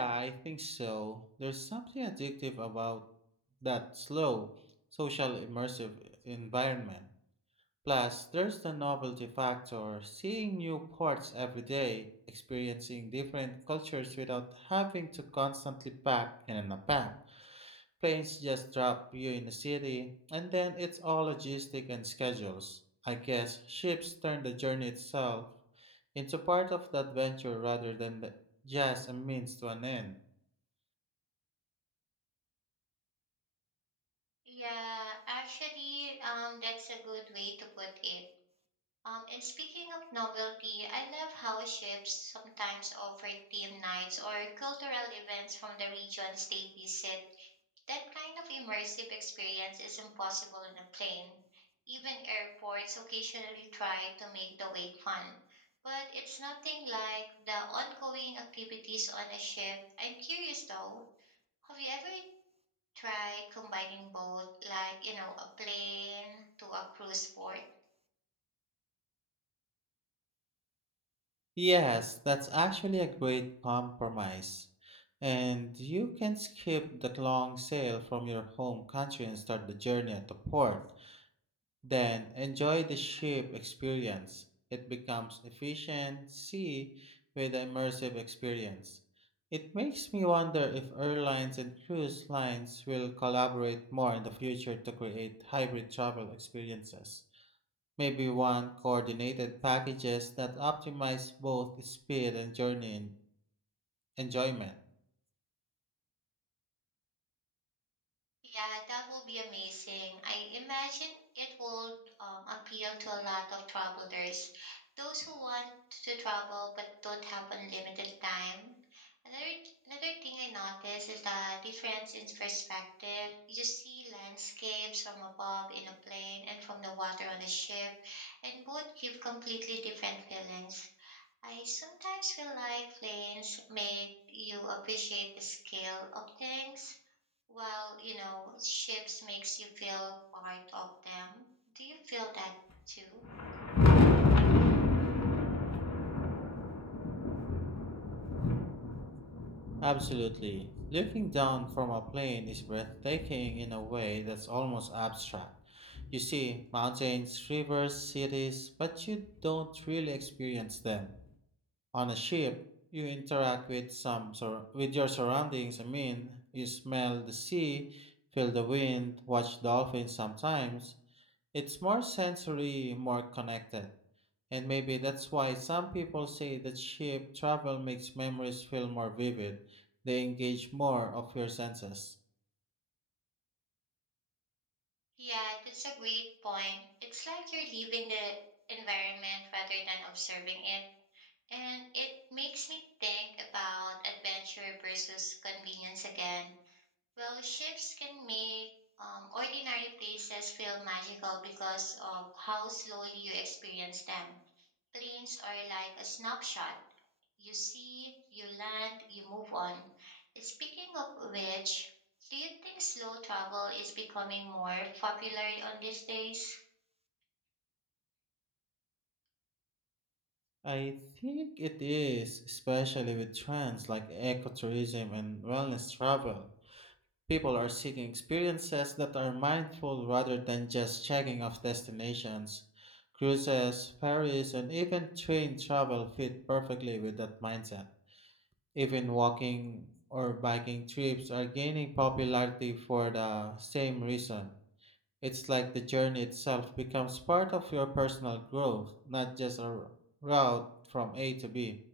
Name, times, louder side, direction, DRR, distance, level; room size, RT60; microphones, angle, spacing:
voice 1, 0.0-3.0 3.6-4.4 5.0-5.9 6.2-7.0 7.9-25.4 25.8-28.3 28.6-30.2 71.6-81.2 81.8-84.4 84.9-89.0 89.5-97.4 98.0-103.1 104.2-104.7 149.8-161.1 161.9-162.5 162.9-170.9 171.5-173.9 174.5-182.1 220.6-220.9 221.2-226.9 227.3-237.8 238.1-238.3 238.8-244.5 244.8-244.9 245.2-249.9 250.2-250.6 250.9-251.7, right 1 dB, 15° right, 8 dB, 0.3 m, -35 dB
voice 2, 34.5-38.2 39.0-47.5 47.9-61.3 61.6-62.2 62.9-67.6 108.4-119.6 119.8-137.0 137.5-141.5 141.7-142.5 142.9-143.2 185.2-186.8 187.1-188.3 188.7-190.8 191.1-196.8 197.2-198.7 199.0-204.3 204.9-206.7 207.4-211.9 212.2-216.6, right 1 dB, 45° right, 2 dB, 1.2 m, -40 dB
Thunder, 143.2-151.8 152.5-154.2 155.3-155.4 156.0-156.1 157.9-158.0 159.4-159.5 161.1-161.2, left 2 dB, 35° left, 0.8 m, -30 dB
5.3 x 2.7 x 3.6 m, 0.67 s
wide cardioid pair, 45°, 48 cm